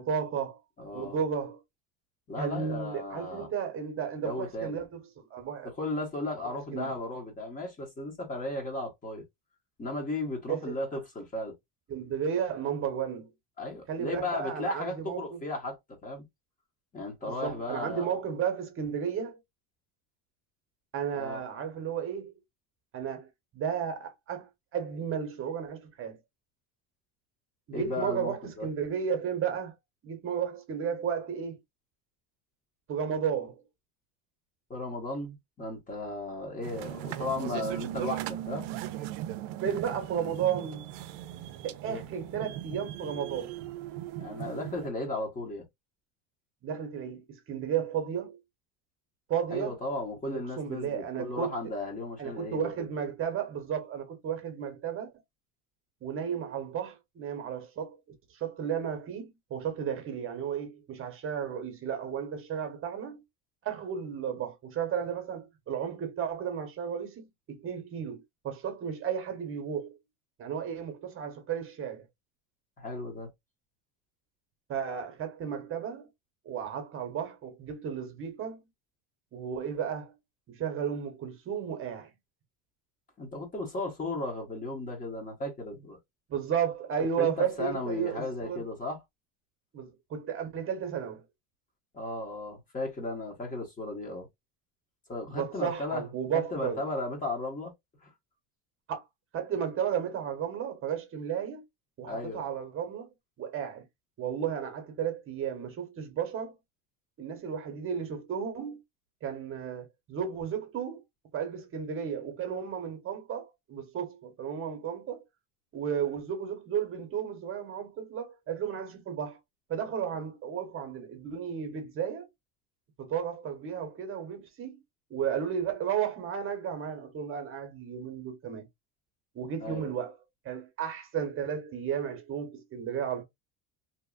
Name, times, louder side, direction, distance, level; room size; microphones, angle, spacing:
voice 1, 0.0-0.6 0.9-1.6 2.4-5.7 6.4-7.0 10.5-10.8 11.9-13.3 13.9-15.4 17.2-19.4 20.9-22.3 22.9-26.2 27.7-29.7 30.0-31.6 32.9-33.6 37.4-37.6 39.6-40.9 41.6-43.5 46.6-48.4 49.3-49.8 50.3-51.7 52.2-55.1 56.0-58.0 58.3-63.2 63.6-70.0 70.4-72.0 74.7-76.1 76.4-78.6 79.3-80.1 80.5-82.1 86.3-88.6 89.7-91.2 95.3-96.8 98.9-99.0 99.3-101.6 102.0-103.8 104.2-106.5 107.2-108.8 109.2-111.0 111.3-115.2 115.7-119.4 119.7-122.3 123.0-124.8 125.1-128.7 129.3-130.1 130.4-133.2, right 8 dB, 35° right, 1.0 m, -33 dB
voice 2, 0.8-1.1 2.3-3.5 4.2-4.8 5.8-9.2 9.8-11.5 13.6-16.2 16.9-18.2 21.1-21.4 27.7-28.7 34.7-38.6 41.9-42.0 44.2-45.6 49.5-52.7 72.8-73.3 83.2-86.0 87.2-89.0 91.9-94.3 95.1-96.1 96.5-97.7 98.0-98.1 102.1-102.4 129.6-129.9, left 2 dB, 20° left, 1.2 m, -35 dB
sound 1, 36.6-44.9, right 13 dB, 75° right, 0.5 m, -38 dB
2.8 x 2.4 x 2.4 m
cardioid pair, 130°, 37 cm